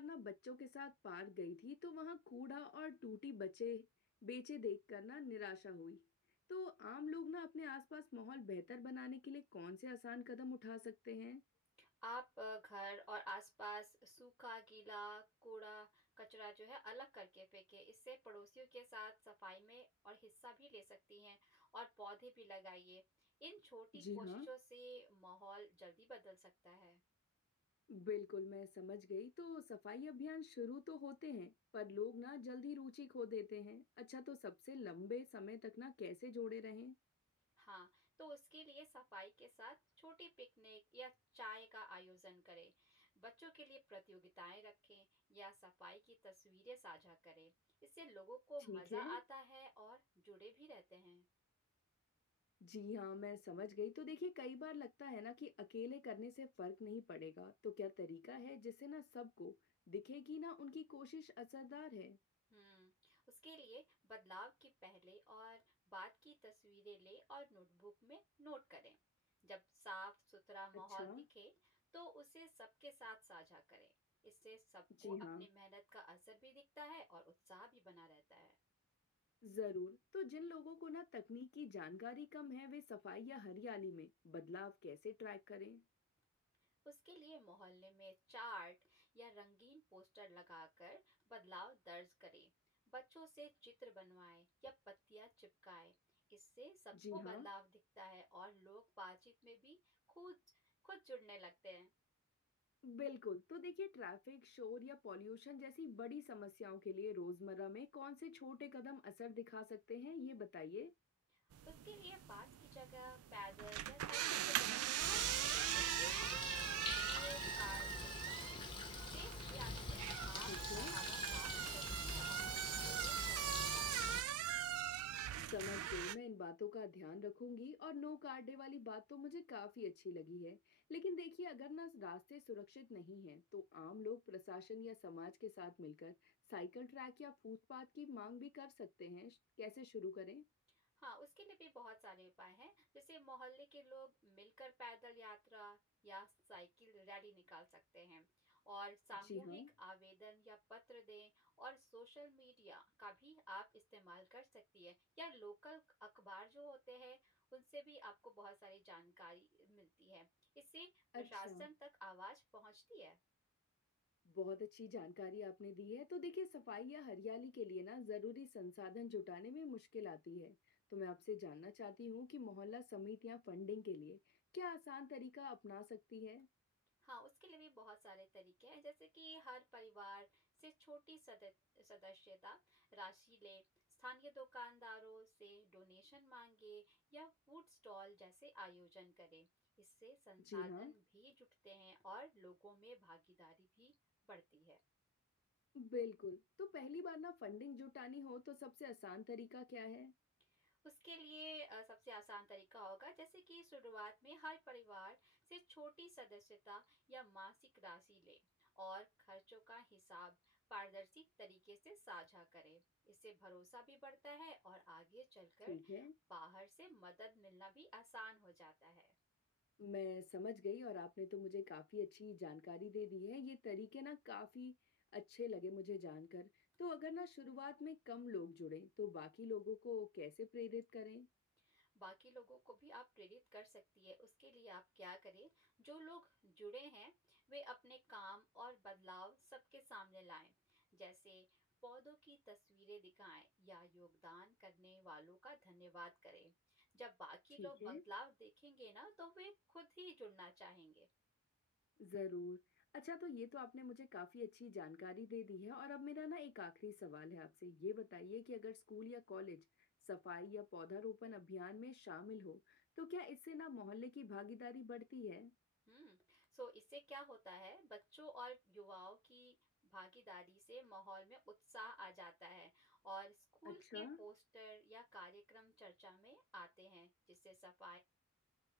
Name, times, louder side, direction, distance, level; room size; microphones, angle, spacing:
voice 1, 0.0-3.9 4.2-6.0 6.5-11.4 23.9-24.5 27.9-37.0 48.7-49.2 52.6-59.6 59.9-62.2 70.7-71.3 75.0-75.5 79.4-85.8 96.9-97.5 102.8-110.9 120.5-121.0 125.5-140.4 149.3-149.7 161.1-161.7 164.3-170.6 170.9-174.2 174.5-176.5 190.4-190.9 195.7-200.1 215.7-216.1 219.8-224.7 225.1-226.5 226.8-231.3 247.6-248.0 252.0-252.6 252.9-259.6 260.1-265.5 273.7-274.2, left 5 dB, 50° left, 0.4 m, -48 dB
voice 2, 11.8-23.0 23.4-27.0 37.6-39.8 40.0-47.5 48.0-51.2 62.5-65.6 65.9-68.9 69.4-71.1 71.3-73.9 74.2-78.5 86.8-92.5 92.9-95.9 96.3-100.4 100.8-101.9 111.7-114.8 115.1-116.5 116.9-118.6 119.1-124.7 141.0-145.8 146.0-160.3 160.6-163.2 177.0-183.6 184.0-189.5 189.8-193.9 194.3-194.8 200.8-216.0 216.3-219.0 231.7-241.4 241.8-251.1 265.9-269.6 269.8-273.4 273.6-278.0, equal, ahead, 1.1 m, -55 dB
sound 1, 111.5-126.1, right 12 dB, 85° right, 0.3 m, -42 dB
Bird, 115.0-124.2, left 3 dB, 25° left, 0.8 m, -45 dB
3.3 x 2.9 x 3.3 m
head